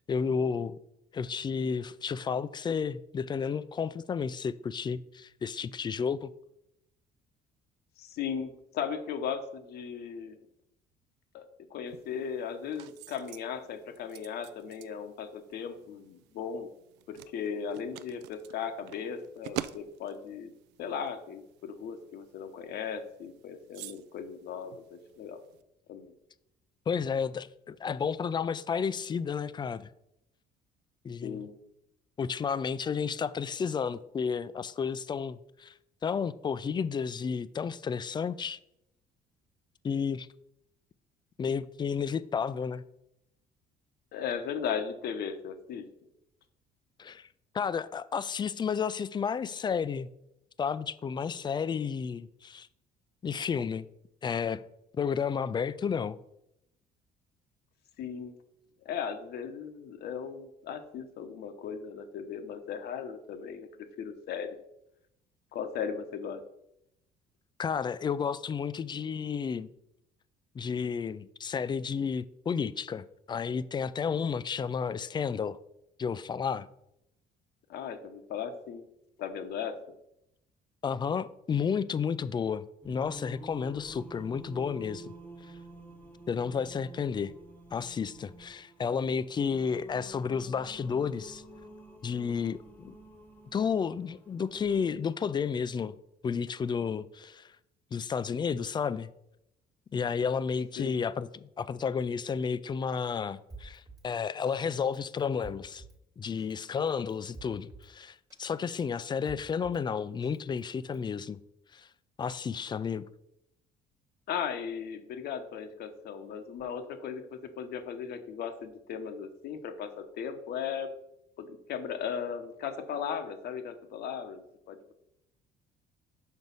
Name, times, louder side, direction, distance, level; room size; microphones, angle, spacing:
voice 1, 0.1-0.8 1.1-6.3 26.9-29.9 31.0-31.4 32.2-35.7 36.0-38.6 39.8-40.3 41.4-42.8 47.0-47.3 47.5-50.1 50.6-52.7 53.2-53.9 54.2-54.6 55.0-56.2 67.6-69.7 70.6-75.6 76.0-76.7 80.8-85.1 86.3-87.3 87.7-91.4 92.0-92.9 93.5-95.9 96.2-97.5 97.9-99.1 99.9-105.8 106.2-111.4 111.7-111.9 112.2-113.1, left 6 dB, 25° left, 0.4 m, -32 dB
voice 2, 8.0-10.4 11.3-11.4 11.7-16.7 17.1-20.5 20.8-25.4 25.9-26.1 31.2-31.5 44.1-45.9 58.0-58.3 58.8-64.6 65.5-66.4 77.7-78.9 79.2-79.8 100.8-101.0 114.3-120.9 121.4-124.8, left 7 dB, 70° left, 1.0 m, -37 dB
sound 1, 11.9-25.6, right 12 dB, 90° right, 0.4 m, -47 dB
Singing, 82.8-94.9, right 1 dB, 10° left, 1.0 m, -49 dB
Drum kit, 103.5-104.1 104.5-104.6 104.8-106.0 106.4-106.5 106.9-107.9 108.3-108.4 108.7-109.8 110.2-111.1, right 3 dB, 20° right, 1.5 m, -49 dB
6.2 x 5.2 x 5.4 m
cardioid pair, 110°, 17 cm